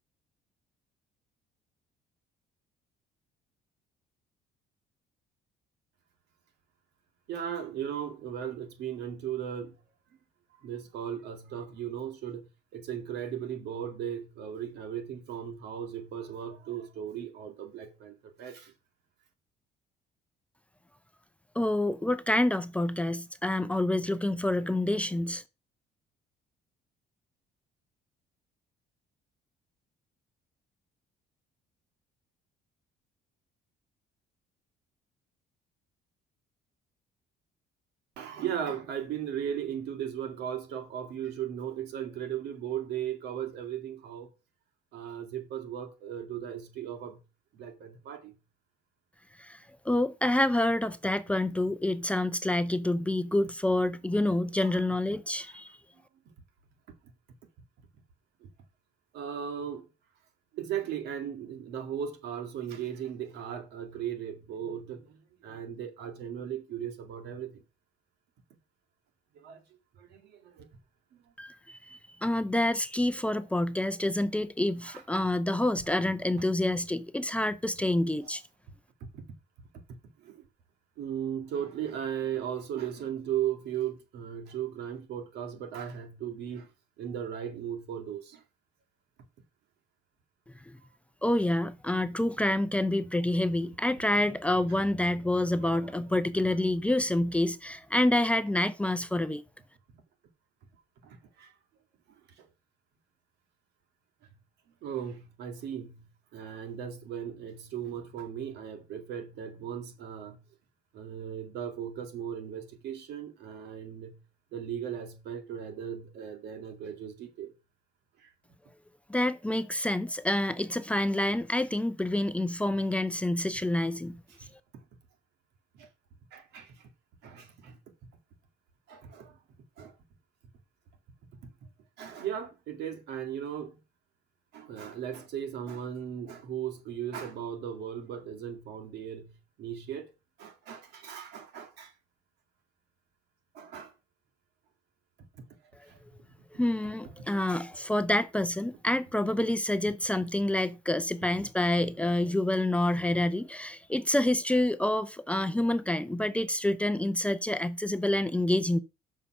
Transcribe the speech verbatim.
Yeah, you know, well, it's been into the this called uh, stuff you know should. It's incredibly broad. They covering everything from how zippers work to story or the Black Panther patch. Oh, what kind of podcasts? I'm always looking for recommendations. Yeah, I've been really into this one called Stuff of You Should Know. It's incredibly broad. They covers everything how uh, zippers work uh, to the history of a Black Panther party. Oh, I have heard of that one too. It sounds like it would be good for, you know, general knowledge. Uh, exactly, and the hosts are so engaging. They are a great report, and they are genuinely curious about everything. Uh, that's key for a podcast, isn't it? If uh, the hosts aren't enthusiastic, it's hard to stay engaged. Mm, totally. I also listen to few uh, true crime podcasts, but I have to be in the right mood for those. Oh, yeah, uh, true crime can be pretty heavy. I tried uh, one that was about a particularly gruesome case, and I had nightmares for a week. Oh, I see. And that's when it's too much for me. I have preferred that once uh, uh, the focus more investigation and the legal aspect rather uh, than a graduate detail. That makes sense. Uh, it's a fine line, I think, between informing and sensationalizing. Yeah, it is. And you know, uh, let's say someone who's curious about the world but hasn't found their niche yet. Hmm. Uh, for that person, I'd probably suggest something like uh, *Sapiens* by uh, Yuval Noah Harari. It's a history of uh, humankind, but it's written in such a accessible and engaging.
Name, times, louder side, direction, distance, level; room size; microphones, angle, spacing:
voice 1, 7.3-9.7 10.6-12.4 12.7-18.7 38.2-44.3 44.9-47.2 47.5-48.3 54.6-54.8 55.4-55.6 58.4-58.5 59.1-59.9 60.5-67.6 69.3-69.6 70.0-70.7 71.1-71.2 74.8-75.0 79.0-79.2 79.7-80.5 81.0-86.7 87.0-88.4 94.7-94.8 95.5-95.6 101.0-101.5 102.4-102.5 104.2-104.4 104.8-110.4 110.9-114.2 114.5-117.5 118.2-118.3 124.3-124.8 125.7-125.9 126.3-126.9 127.2-127.8 128.9-129.4 129.8-129.9 131.4-131.7 132.0-133.8 134.5-140.1 140.4-141.9 143.5-143.9 145.4-145.5 145.8-146.0 147.2-147.3 153.1-153.2, right 9 dB, 80° right, 2.2 m, -37 dB
voice 2, 21.6-25.4 49.4-55.8 71.4-78.4 90.7-90.8 91.2-99.4 119.1-124.2 146.5-158.8, left 1 dB, 5° left, 0.6 m, -28 dB
6.9 x 5.6 x 5.9 m
cardioid pair, 110°, 17 cm